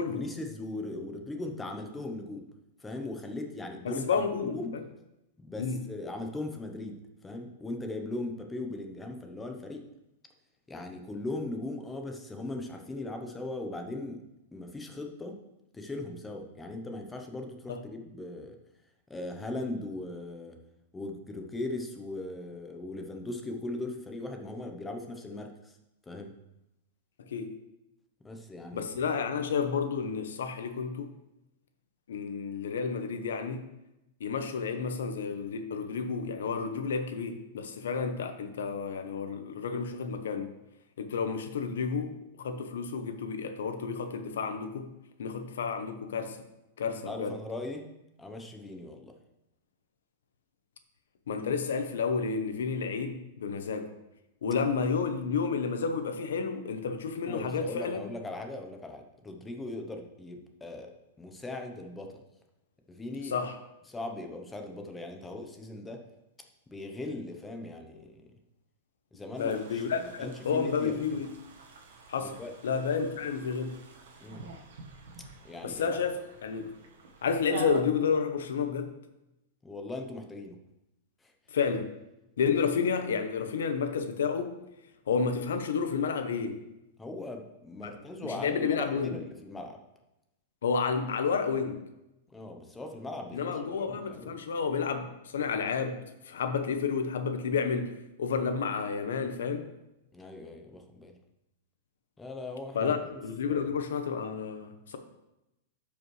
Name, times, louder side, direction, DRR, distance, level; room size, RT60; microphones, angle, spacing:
voice 1, 0.0-2.4 2.8-4.7 5.4-6.9 7.2-9.8 10.7-14.2 14.5-15.4 15.7-18.6 19.1-20.6 20.9-25.7 26.1-26.3 28.2-29.0 47.1-47.9 48.2-49.1 57.3-60.9 61.2-62.1 62.9-63.4 63.9-66.0 66.7-68.3 69.1-71.2 72.2-72.5 74.2-74.4 75.4-76.0 79.6-80.6 87.0-89.8 92.3-94.4 100.1-101.1 102.2-102.9 103.5-103.7, left 2 dB, 10° left, 4 dB, 0.8 m, -39 dB
voice 2, 3.8-4.8 5.6-5.8 17.7-17.8 27.3-27.5 28.7-31.1 32.1-33.7 34.2-40.5 41.0-44.9 45.2-46.4 46.8-47.4 51.3-53.9 54.4-58.0 63.2-63.6 69.3-71.3 72.1-72.3 72.6-73.8 75.6-76.7 77.2-79.0 81.5-81.9 82.4-84.5 85.1-86.6 87.8-87.9 88.2-89.2 90.6-91.8 93.3-96.0 96.2-99.7 102.7-105.0, left 5 dB, 90° left, 8 dB, 0.9 m, -31 dB
sound 1, 69.3-77.8, right 3 dB, 75° right, 1.3 m, -47 dB
12.5 x 5.2 x 3.2 m, 0.91 s
supercardioid pair, 155°, 0 cm